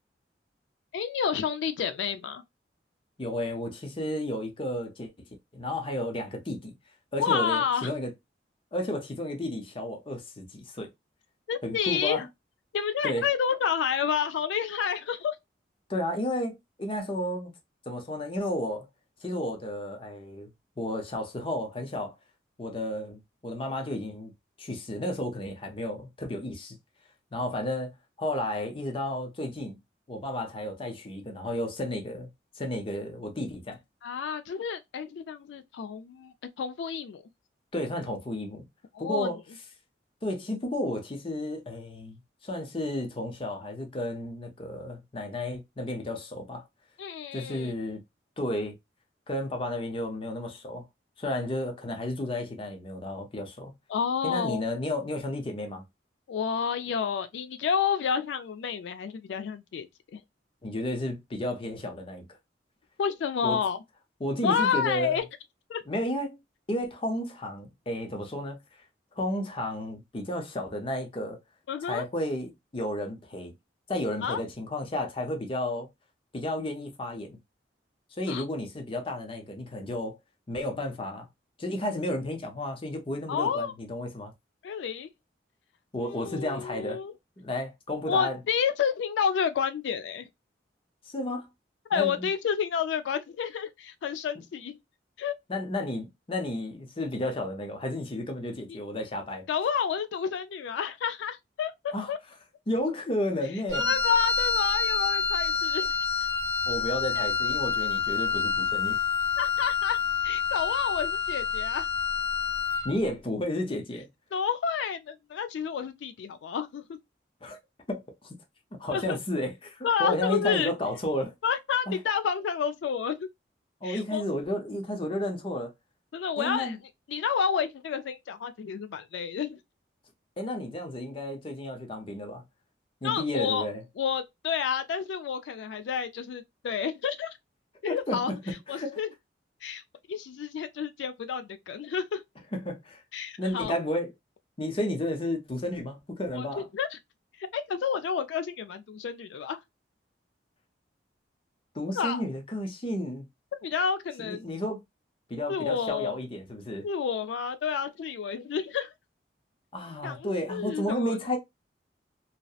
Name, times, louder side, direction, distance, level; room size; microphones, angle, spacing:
voice 1, 0.9-2.4 7.2-7.9 11.5-12.3 12.7-15.4 34.0-37.2 38.9-39.3 47.0-47.7 53.9-54.6 56.3-59.9 63.0-63.8 64.4-65.2 65.7-65.8 71.7-72.0 74.2-74.4 78.3-78.4 83.3-83.7 84.6-85.1 86.0-87.1 88.1-90.3 91.9-94.8 95.2-95.3 99.5-101.7 102.1-102.2 103.8-105.9 109.4-110.0 110.2-111.9 114.3-117.0 118.9-119.2 119.8-120.7 121.4-123.3 123.8-124.2 126.1-126.8 127.1-129.6 133.0-133.7 134.0-137.4 137.8-138.3 138.7-139.1 139.6-139.8 140.1-142.2 143.1-143.7 146.3-147.0 147.4-149.6 151.9-152.2 153.6-154.5 155.5-156.2 156.8-158.9 160.0-161.2, left 7 dB, 90° left, 0.3 m, -30 dB
voice 2, 3.2-5.1 5.5-6.7 7.1-8.1 8.7-10.9 11.6-12.3 13.0-13.3 15.9-17.5 17.9-18.8 19.2-20.5 20.8-22.1 22.6-24.3 24.6-26.8 27.3-27.9 28.2-29.8 30.1-32.3 32.6-33.8 37.7-38.6 39.0-39.4 40.2-46.6 47.3-48.0 48.4-48.8 49.3-50.8 51.2-53.7 54.2-55.8 60.6-62.2 63.4-63.6 64.2-65.2 65.9-66.4 66.7-68.6 69.2-71.4 71.9-73.5 73.9-75.9 76.3-77.4 78.2-80.2 80.5-81.3 81.6-84.3 85.9-87.0 87.4-88.4 91.1-91.5 91.9-92.3 95.5-99.4 101.9-102.1 102.7-103.9 106.7-109.0 112.8-114.1 117.4-117.6 117.9-118.3 118.8-119.5 120.0-121.3 121.9-122.0 123.8-125.7 126.4-126.8 130.4-132.4 133.0-133.8 137.8-139.0 142.5-143.0 143.4-144.1 144.6-146.7 151.7-153.2 154.2-154.8 155.3-156.8 159.7-161.4, left 1 dB, 30° left, 0.5 m, -32 dB
Wind instrument woodwind instrument, 103.7-113.0, left 6 dB, 85° right, 0.9 m, -27 dB
2.7 x 2.0 x 2.3 m
head